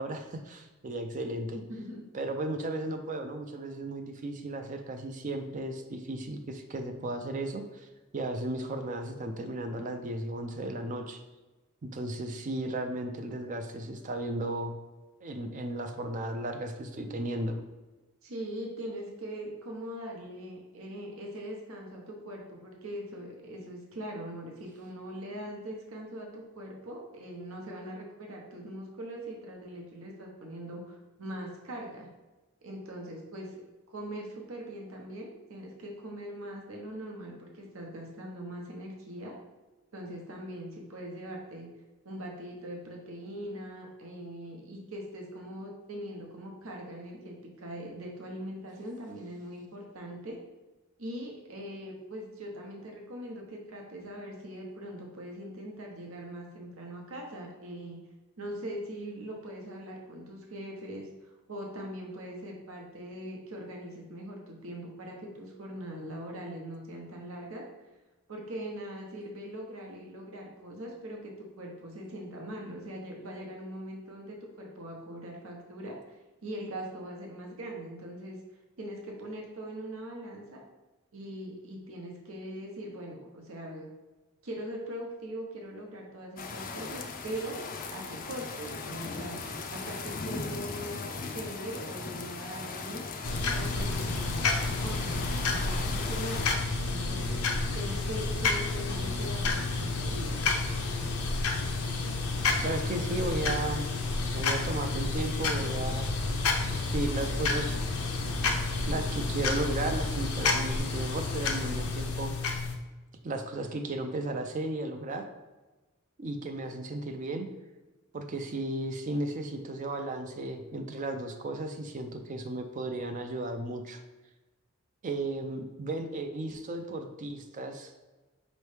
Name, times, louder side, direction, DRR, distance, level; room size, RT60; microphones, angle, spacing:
voice 1, 0.0-1.6 2.1-7.9 8.1-11.2 11.8-14.8 15.2-17.6 102.6-104.0 104.3-106.1 106.7-107.8 108.9-112.3 113.2-115.3 116.2-117.5 118.1-124.0 125.0-127.9, right 2 dB, 35° right, 5 dB, 0.4 m, -35 dB
voice 2, 1.7-2.0 18.2-32.1 32.6-33.6 33.9-39.3 39.9-41.7 42.0-50.4 51.0-58.0 58.4-67.6 68.3-78.4 78.8-80.6 81.1-83.9 84.4-87.6 87.9-89.4 89.7-93.1 93.6-97.3 97.7-100.5, right 1 dB, 70° right, 0 dB, 0.9 m, -41 dB
sound 1, 86.4-96.6, left 4 dB, 40° left, 0.4 m, -38 dB
sound 2, 93.2-112.8, left 3 dB, 85° left, 0.6 m, -30 dB
5.3 x 3.1 x 3.3 m, 1.1 s
head